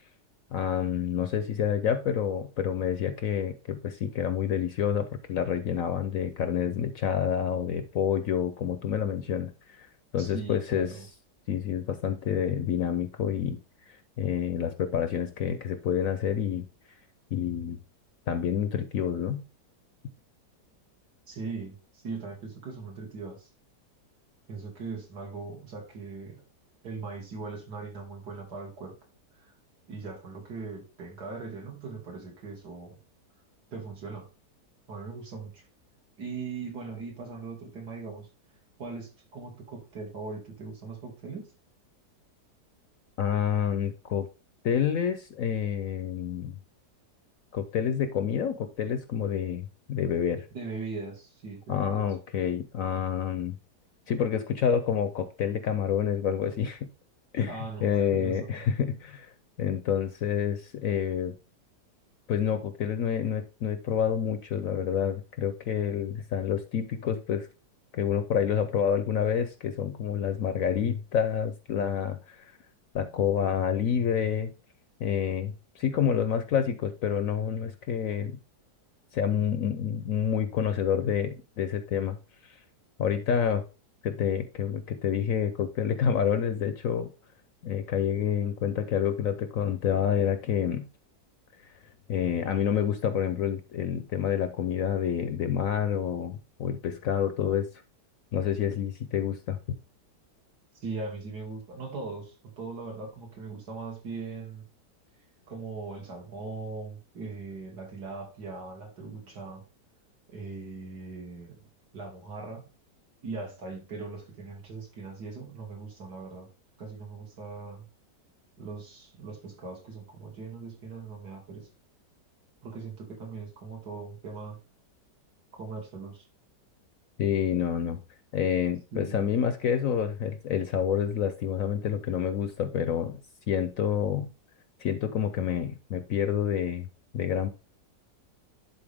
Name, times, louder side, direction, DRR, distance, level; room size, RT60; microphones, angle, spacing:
voice 1, 0.5-9.9 10.1-11.0 11.5-13.6 13.9-16.7 17.3-17.8 18.3-19.4 43.2-44.3 44.6-46.6 47.5-50.5 51.7-53.5 54.1-56.9 57.3-59.3 59.6-61.3 62.3-67.5 67.9-72.5 72.9-74.5 75.0-78.4 79.1-82.2 82.4-82.6 83.0-83.6 84.0-87.1 87.6-90.9 91.6-91.7 92.1-97.7 98.3-99.6 127.2-128.0 128.3-133.2 133.5-134.3 134.8-136.9 137.1-137.5, left 8 dB, 65° left, 10 dB, 0.9 m, -28 dB
voice 2, 10.2-11.1 21.3-23.5 24.5-26.4 26.8-29.0 29.4-29.5 29.9-33.0 33.7-34.3 34.9-35.6 36.2-38.3 38.8-41.5 50.5-52.1 57.5-58.6 100.8-104.7 105.5-109.6 110.3-111.6 111.9-112.6 113.2-116.5 116.8-117.9 118.6-121.7 122.6-124.6 125.5-126.3 128.9-129.3, right 4 dB, 65° right, 1 dB, 2.7 m, -40 dB
10.5 x 4.2 x 3.5 m, 0.31 s
omnidirectional pair, 1.8 m